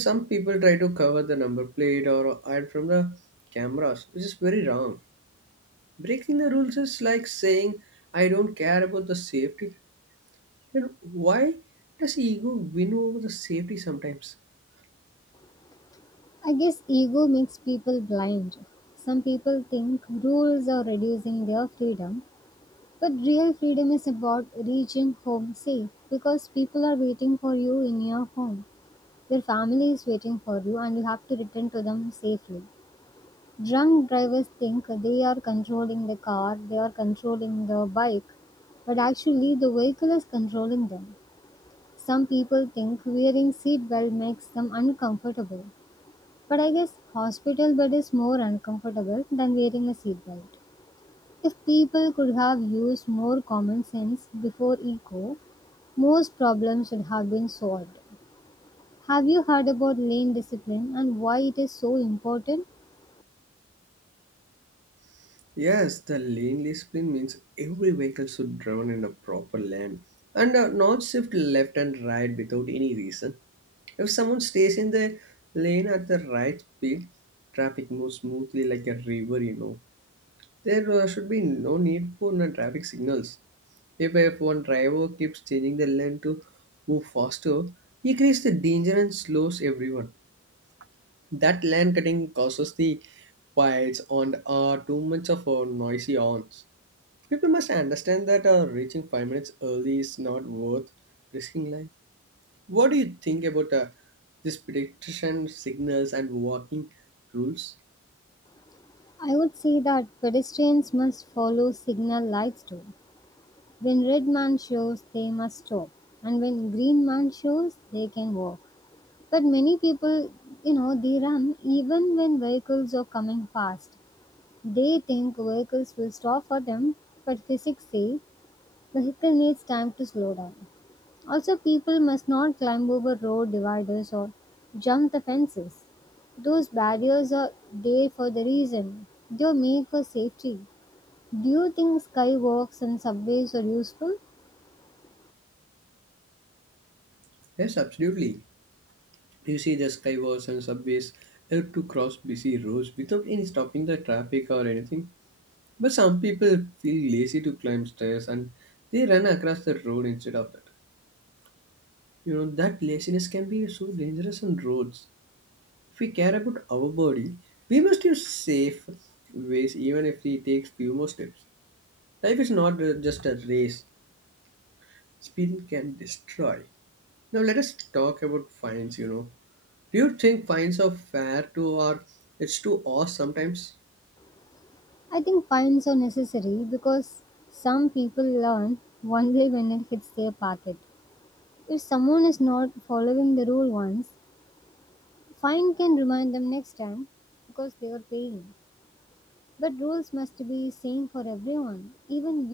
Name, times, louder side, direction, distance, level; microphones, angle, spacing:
voice 1, 0.0-3.2 3.5-5.0 6.0-7.8 8.1-9.7 10.7-11.6 12.0-14.3 65.6-70.0 70.3-73.4 74.0-75.2 75.5-77.1 77.5-79.8 80.6-83.4 84.0-86.4 86.9-87.7 88.0-90.1 91.3-93.0 93.6-96.6 97.3-100.9 101.3-101.9 102.7-103.9 104.4-106.9 107.3-107.7 147.6-148.4 149.4-151.1 151.5-155.1 155.8-158.5 158.9-160.5 162.3-165.0 166.0-167.4 167.7-169.0 169.3-171.3 172.2-173.8 175.4-176.7 177.3-179.3 179.9-182.0 182.4-183.7, right 2 dB, 65° right, 1.6 m, -25 dB
voice 2, 16.4-18.6 19.0-22.2 23.0-28.6 29.3-32.7 33.6-38.2 38.9-41.2 42.1-45.7 46.5-50.5 51.4-55.4 56.0-57.9 59.1-62.6 109.2-112.9 113.8-115.9 116.2-118.6 119.3-123.8 124.6-126.9 127.3-128.2 128.9-130.7 131.2-134.3 134.7-135.7 136.4-140.7 141.3-144.2 185.1-187.1 187.6-190.8 191.7-194.1 195.4-197.1 197.6-198.5 199.6-202.5, left 1 dB, 20° left, 3.8 m, -25 dB
head